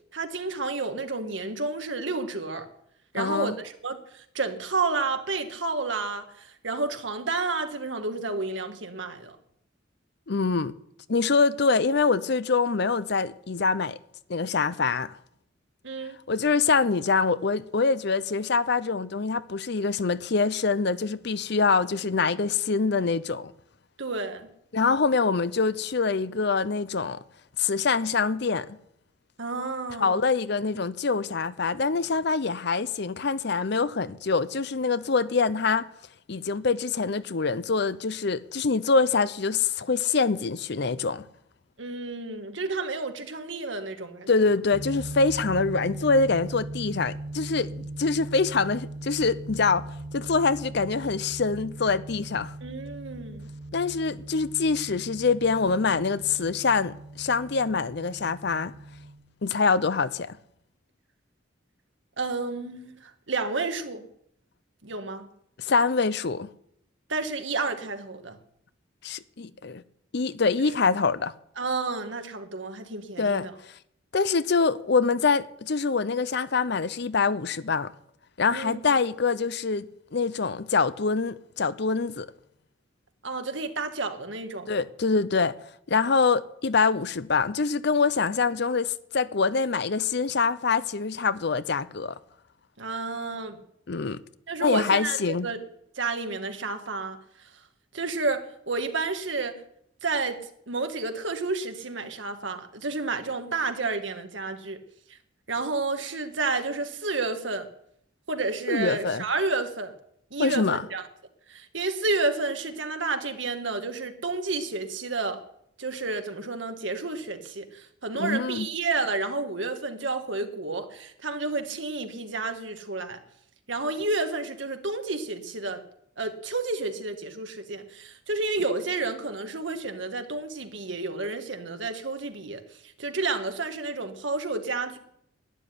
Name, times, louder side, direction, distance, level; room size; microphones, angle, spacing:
voice 1, 0.1-2.7 3.1-9.4 15.8-16.2 24.0-24.5 29.4-30.2 41.8-44.3 52.6-53.5 62.2-64.0 64.8-65.3 67.1-68.4 71.6-73.5 78.5-78.8 83.2-84.8 92.8-93.6 94.5-95.6 96.0-97.2 97.9-99.6 100.0-100.4 100.7-104.8 105.5-107.7 108.3-109.9 110.3-111.0 111.5-115.4 115.8-123.2 123.7-125.8 126.2-135.0, right 3 dB, 70° right, 1.7 m, -30 dB
voice 2, 3.2-3.6 10.3-10.7 11.1-14.0 14.3-15.2 16.3-23.5 24.7-27.2 27.6-28.8 30.0-35.8 36.3-41.3 44.3-49.8 50.1-52.5 53.7-58.7 59.4-60.4 65.6-66.5 69.0-69.8 70.1-71.3 73.2-73.5 74.1-77.9 78.4-82.3 84.7-85.5 85.9-92.2 93.9-94.2 94.6-95.5 108.7-109.2 110.4-110.8 118.1-118.7, left 4 dB, 60° left, 0.7 m, -25 dB
sound 1, 44.7-59.1, right 2 dB, 10° right, 5.1 m, -39 dB
12.0 x 9.9 x 10.0 m
head